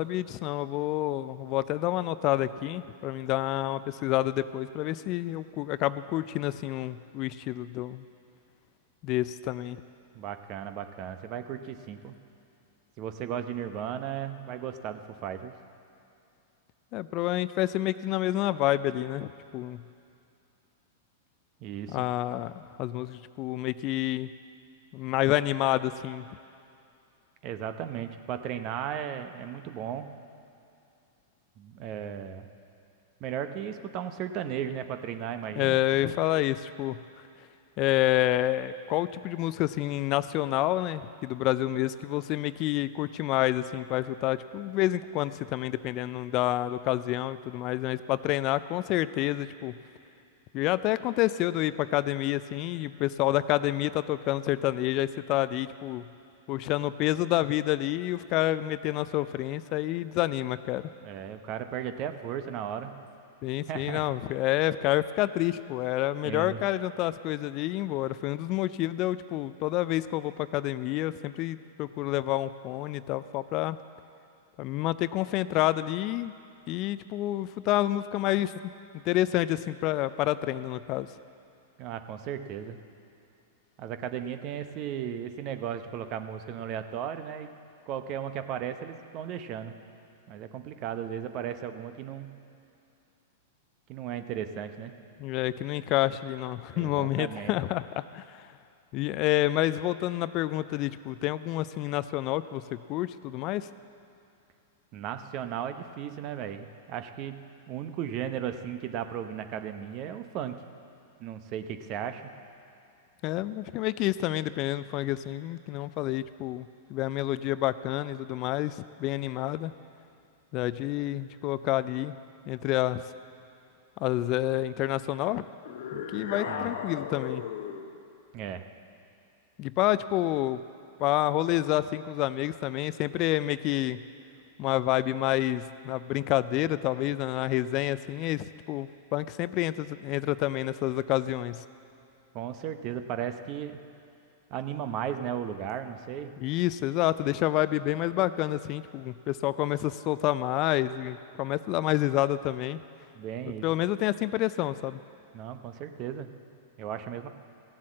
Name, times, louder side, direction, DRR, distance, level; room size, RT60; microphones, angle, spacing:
voice 1, 0.0-8.0 9.0-9.8 16.9-19.8 21.9-24.3 24.9-26.2 35.6-37.0 37.8-49.7 50.5-56.0 56.5-60.8 63.4-73.8 74.6-76.3 76.7-78.5 79.0-81.1 95.2-98.2 98.9-103.7 113.2-119.7 120.5-122.2 122.5-123.1 124.0-125.4 125.9-127.4 129.6-130.6 131.0-134.0 134.6-141.6 146.4-152.8 153.6-155.0, left 15 dB, 45° left, 15 dB, 0.4 m, -28 dB
voice 2, 10.1-12.2 13.0-15.5 21.6-22.0 27.4-30.1 31.6-32.5 33.2-35.8 61.0-62.9 63.7-64.0 66.2-66.6 81.8-82.8 83.8-87.5 87.9-89.8 90.3-92.3 93.9-94.9 96.7-97.6 104.9-107.4 107.7-110.5 111.2-112.2 126.5-126.8 128.3-128.6 142.3-143.8 144.5-146.3 153.1-153.7 155.3-156.3 156.8-157.3, right 9 dB, 40° right, 8 dB, 0.9 m, -35 dB
sound 1, 125.6-127.9, left 8 dB, 65° left, 0.8 m, -35 dB
15.5 x 7.5 x 7.4 m, 2.6 s
hypercardioid pair, 105°, 0 cm